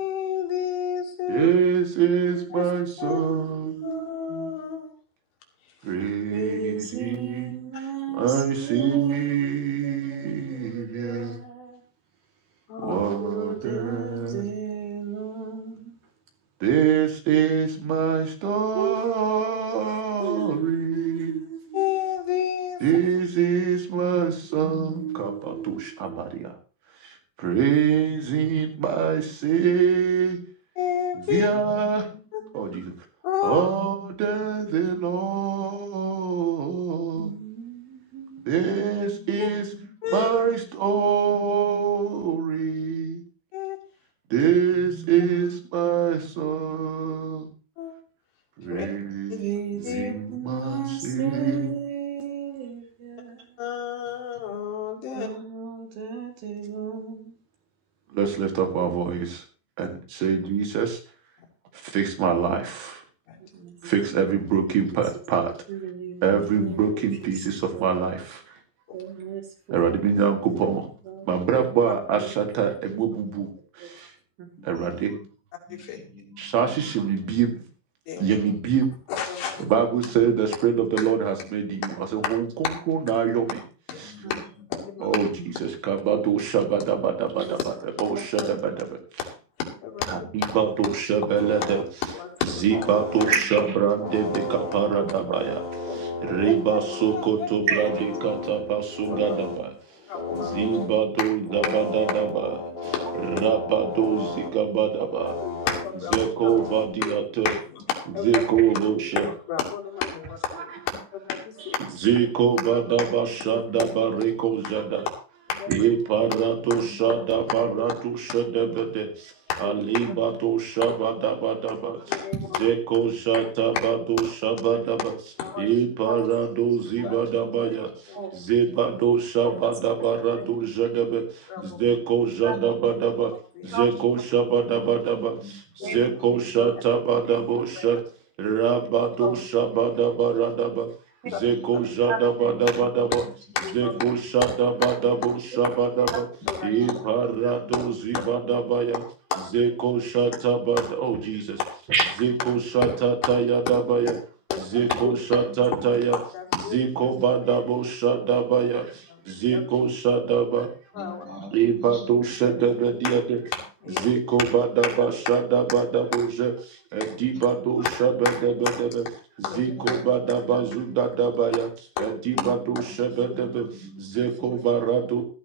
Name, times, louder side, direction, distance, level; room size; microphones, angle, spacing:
voice 1, 0.0-1.5 2.5-2.7 3.0-3.2 3.8-4.9 12.7-13.0 21.7-22.8 30.8-31.5 32.3-32.5 33.2-33.6 39.4-39.5 40.0-40.3 43.5-43.8 44.3-44.5 47.8-48.0 48.6-48.9 49.3-49.4 49.8-50.1 53.6-55.3 59.8-59.9 63.3-63.4 68.9-69.0 75.8-76.0 78.1-78.3 79.1-79.7 81.0-81.1 82.2-82.3 82.6-82.7 83.9-84.0 84.3-84.4 84.7-85.1 88.4-88.5 89.8-90.1 90.4-90.5 92.1-92.6 93.2-93.3 96.3-96.4 100.1-100.6 101.2-101.3 102.9-103.0 105.4-106.5 107.0-107.1 107.4-107.6 107.9-108.4 109.2-110.7 111.3-111.8 112.7-113.1 113.5-113.6 114.6-114.7 115.5-115.7 116.7-116.8 119.5-120.0 121.7-121.8 122.1-122.6 123.3-123.4 125.4-125.7 127.0-127.2 128.1-128.3 130.4-130.5 131.5-131.8 133.6-133.7 135.8-136.0 136.6-136.7 137.7-137.8 138.5-138.6 139.2-139.3 141.3-141.4 143.6-143.9 146.5-146.7 147.7-147.8 148.1-148.2 149.3-149.7 152.8-152.9 154.5-155.4 156.3-156.9 158.1-158.2 159.5-159.6 161.0-161.2 162.5-162.6 163.0-163.1 163.8-164.1 164.8-164.9 168.2-168.3 168.6-168.7 169.4-170.0 172.0-172.1, left 8 dB, 85° left, 4.9 m, -30 dB
voice 2, 1.3-3.8 5.8-7.6 8.1-11.4 12.8-14.5 16.6-21.4 22.8-26.5 27.0-30.4 31.2-32.1 32.5-32.8 33.4-37.3 38.5-39.7 40.1-43.2 44.3-47.5 48.6-49.5 49.8-51.7 58.1-59.4 59.8-61.0 61.7-63.0 63.8-65.5 66.2-68.6 69.7-70.9 71.2-74.1 74.6-75.2 76.4-77.6 78.2-78.9 79.6-83.6 84.0-84.1 85.0-85.3 85.6-87.7 88.0-88.6 90.1-91.8 92.4-99.7 100.3-105.4 106.1-107.5 108.2-109.3 112.0-115.1 115.7-119.3 119.6-122.0 122.6-125.1 125.6-133.3 133.6-135.3 135.9-138.0 138.4-140.9 141.3-143.2 143.7-146.2 146.6-149.0 149.5-151.6 152.2-154.2 154.7-156.2 156.7-158.9 159.3-160.7 161.5-163.4 163.9-169.0 169.6-171.7 172.0-173.7 174.0-175.2, right 8 dB, 80° right, 4.6 m, -24 dB
voice 3, 2.0-2.7 3.1-4.1 6.3-9.3 9.8-11.8 12.9-16.0 18.7-19.0 19.7-19.8 20.2-21.9 24.9-26.2 32.7-32.8 37.2-38.6 49.4-53.5 55.1-57.4 63.4-63.7 65.7-67.0 67.4-67.5 67.8-67.9 68.9-69.4 70.5-70.6 71.1-71.3 72.1-72.3 73.8-73.9 74.4-74.5 84.2-84.4 87.4-87.6 88.0-88.6 93.2-93.8 97.7-97.8 126.1-126.2 128.2-128.3 129.4-129.5 132.4-132.6 133.7-133.9 135.8-136.0 142.1-142.2 151.9-152.1, right 7 dB, 55° right, 4.1 m, -32 dB
voice 4, 24.3-25.1 28.1-28.3 31.5-32.2 32.5-32.8 33.5-35.4 38.7-40.8 41.3-41.6 44.7-45.6 46.2-46.5 60.1-60.3 72.5-72.6 74.0-74.1 74.6-75.2 75.7-77.2 79.6-80.2 81.0-81.5 83.3-83.4 84.0-85.4 90.0-90.1 96.8-97.7 98.2-98.4 100.4-100.7 101.7-101.8 113.0-113.8 114.3-114.6 115.8-115.9 116.8-117.7 127.0-127.6 131.6-131.7 132.5-133.2 133.9-134.1 134.7-135.5 136.0-136.8 137.1-137.5 141.5-141.7 142.4-143.1 143.9-145.3 146.4-148.6 152.2-153.1 154.0-154.1 154.8-155.1 155.5-156.0 160.9-162.0 162.3-163.0 169.7-169.9 170.1-171.0 172.3-174.1 174.4-174.5, left 2 dB, 35° right, 2.2 m, -43 dB
sound 1, 91.4-91.9 92.7-93.5 94.0-99.6 100.0-101.0 101.5-106.9, left 3 dB, 30° left, 2.3 m, -33 dB
15.0 x 14.5 x 3.1 m
omnidirectional pair, 5.3 m